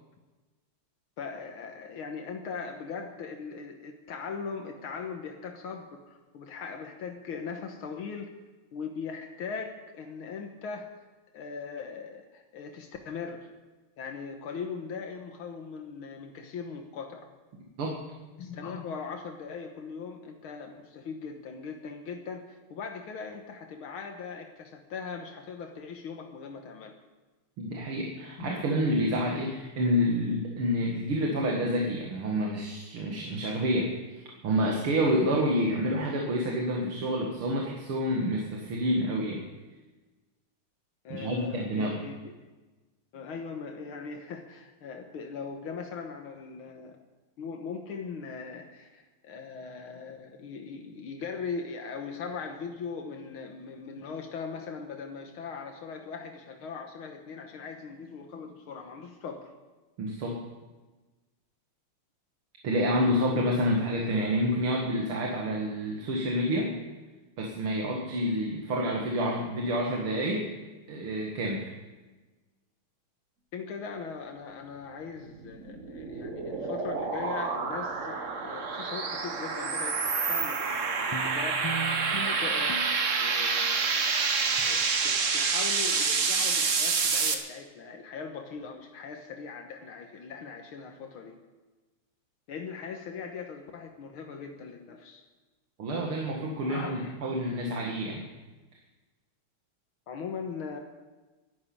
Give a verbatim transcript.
ف يعني انت بجد ال- ال- التعلم التعلم بيحتاج صبر، وبيحتاج نفس طويل، وبيحتاج ان انت آه، آه، تستمر. يعني قليل دائم خير من من كثير منقطع. بالظبط. استمر ورا عشر دقايق كل يوم، انت مستفيد جدا جدا جدا. وبعد كده انت هتبقى عادة اكتسبتها، مش هتقدر تعيش يومك من غير ما تعملها. دي حقيقة. عارف كمان اللي بيزعل ايه؟ ان ال... ان الجيل اللي طالع ده ذكي، يعني هم مش مش مش اغبياء، هم اذكياء ويقدروا يعملوا حاجة كويسة جدا في الشغل، بس هم تحسهم مستسهلين قوي يعني، مش عايز يتعب آه، بي دماغه. بي بي ايوه، ما- يعني ب- لو جه مثلا على ال- م- ممكن آه، آه، ي- ي- يجري او يسرع الفيديو من من من ان هو يشتغل مثلا، بدل ما يشتغل على سرعة واحد يشغله على سرعة اتنين عشان عايز ينجزه ويخلص بسرعة، ما عندوش صبر. بالظبط. تلاقي عنده صبر مثلا في حاجات تانية، يعني ممكن يقعد بالساعات على السوشيال ميديا، بس ما يقعدش يتفرج على فيديو عش... فيديو عشر دقايق آه، كامل. عشان كده انا انا انا عايز آه، يعني الفترة اللي جاية الناس، آه، في شباب كتير جدا بدأت تهتم بال- بالكتاب وتقرا، بيحاولوا يرجعوا للحياة الطبيعية بتاعتنا، الحياة البطيئة، مش الحياة السريعة اللي احنا عايش اللي احنا عايشينها الفترة دي. لأن الحياة السريعة دي أصبحت مرهقة جدا للنفس. والله هو ده اللي المفروض كلنا نحاول نسعى ليه يعني. عموما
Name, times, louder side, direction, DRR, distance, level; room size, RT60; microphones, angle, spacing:
voice 1, 1.2-8.3 8.7-10.9 11.3-13.5 14.0-17.3 18.4-27.0 28.4-28.5 41.0-42.3 43.1-47.0 47.4-59.5 73.5-82.8 83.2-84.1 84.6-91.3 92.5-95.2 96.6-97.4 100.1-100.8, left 5 dB, 80° left, 4 dB, 2.0 m, -40 dB
voice 2, 27.6-39.4 41.1-42.0 60.0-60.4 62.6-66.7 67.4-70.5 70.9-71.7 95.8-98.2, equal, 80° right, -1 dB, 2.6 m, -28 dB
sound 1, 75.3-87.3, right 5 dB, 45° right, 1.3 m, -28 dB
sound 2, 81.1-85.7, right 2 dB, 25° left, 0.5 m, -41 dB
12.0 x 11.5 x 8.7 m, 1.2 s
omnidirectional pair, 2.3 m